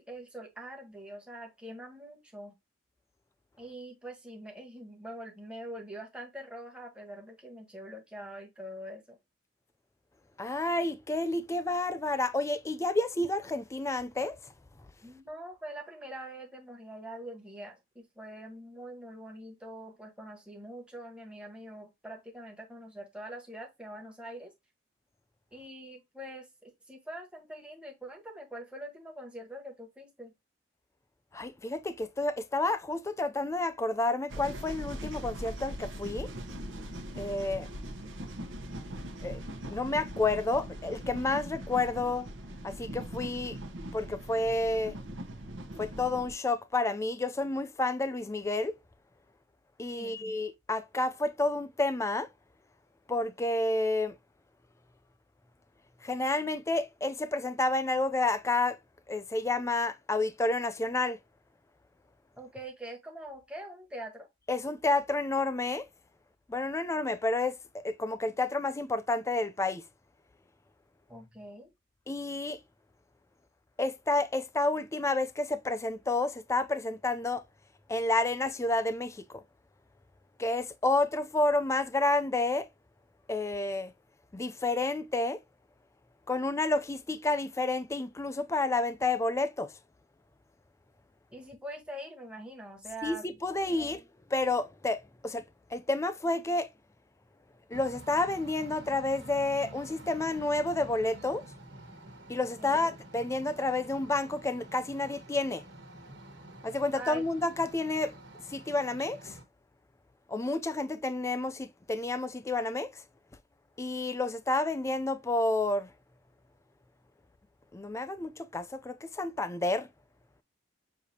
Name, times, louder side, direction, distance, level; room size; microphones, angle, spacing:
voice 1, 0.1-2.5 3.6-9.2 15.0-24.5 25.5-30.3 49.9-50.2 62.4-64.3 71.1-71.7 91.3-93.3 93.8-93.9 102.6-102.9 106.9-107.2, right 1 dB, 5° right, 1.2 m, -44 dB
voice 2, 10.4-14.4 31.3-36.3 37.2-37.7 39.2-39.4 39.7-42.3 42.6-43.6 43.9-45.0 45.8-48.7 49.8-52.3 53.1-54.1 56.0-58.8 59.1-61.2 64.5-65.9 66.5-69.8 72.1-72.6 73.8-77.4 77.9-79.4 80.4-82.7 83.3-83.9 84.3-85.4 86.3-89.7 93.0-94.0 94.3-95.4 95.7-96.7 97.7-101.4 102.3-105.6 106.6-108.1 108.5-109.4 110.3-112.9 113.8-115.9 117.7-119.9, left 2 dB, 15° left, 0.4 m, -30 dB
sound 1, 34.3-46.3, equal, 85° right, 1.0 m, -41 dB
sound 2, 97.7-109.4, right 1 dB, 65° right, 1.6 m, -49 dB
6.6 x 2.7 x 2.7 m
head